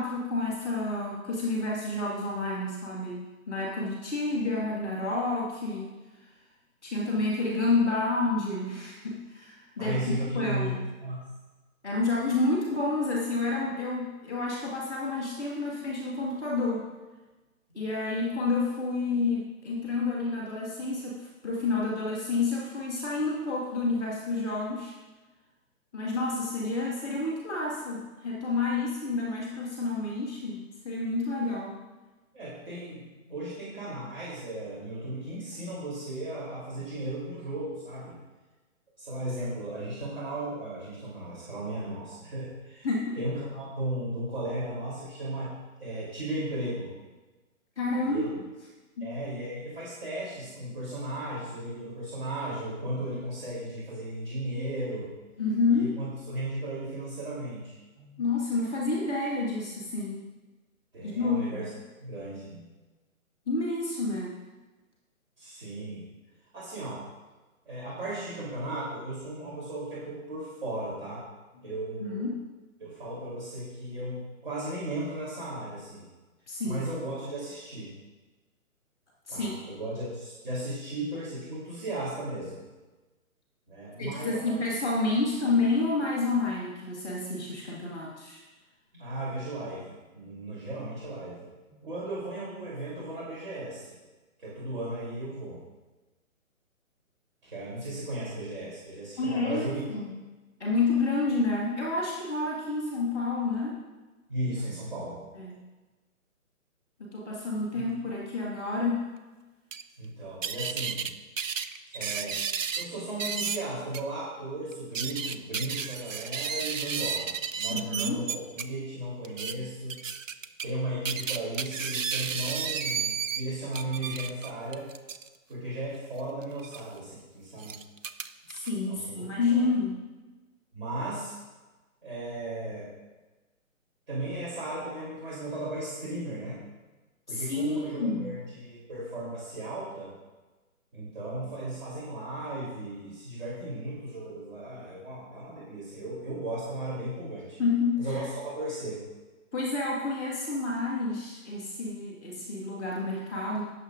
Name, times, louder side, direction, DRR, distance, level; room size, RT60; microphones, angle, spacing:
voice 1, 0.0-5.9 6.8-10.0 10.3-10.9 11.8-16.8 17.7-24.9 25.9-31.7 42.8-43.2 47.8-48.3 49.0-49.1 55.4-56.0 58.0-60.2 61.0-61.6 63.5-64.3 71.6-71.7 72.0-72.4 76.5-76.8 79.3-79.5 84.0-88.4 99.2-99.7 99.9-100.1 100.6-103.8 105.3-105.6 107.1-109.1 117.7-118.2 128.5-130.0 137.3-138.3 147.6-148.2 149.5-153.6, left 3 dB, 5° right, -15 dB, 0.7 m, -29 dB
voice 2, 9.8-11.2 32.3-38.2 39.0-42.9 43.1-46.9 48.0-48.3 49.0-55.1 55.7-57.8 60.9-61.7 62.0-62.6 65.4-66.1 66.5-67.0 67.7-71.2 71.6-72.3 72.8-76.1 76.6-77.9 79.3-82.6 83.7-84.6 88.9-91.5 91.8-94.0 94.4-95.6 97.4-99.8 104.3-105.2 107.7-107.9 110.0-111.1 111.9-112.4 112.8-120.0 120.6-124.9 125.5-127.7 128.9-129.1 129.5-129.6 130.7-131.3 132.0-132.9 134.1-136.6 137.3-140.1 140.9-147.6 148.0-149.0, right 1 dB, 40° right, -7 dB, 3.6 m, -35 dB
sound 1, 109.7-109.8 110.4-111.1 111.4-112.9 113.2-113.6 113.9-114.0 114.7-118.6 119.2-119.5 119.9-120.7 121.1-123.4 123.7-125.3 126.6-126.8 127.6-128.7, right 7 dB, 65° right, 0.8 m, -32 dB
20.0 x 7.2 x 2.6 m, 1.2 s
hypercardioid pair, 175°, 41 cm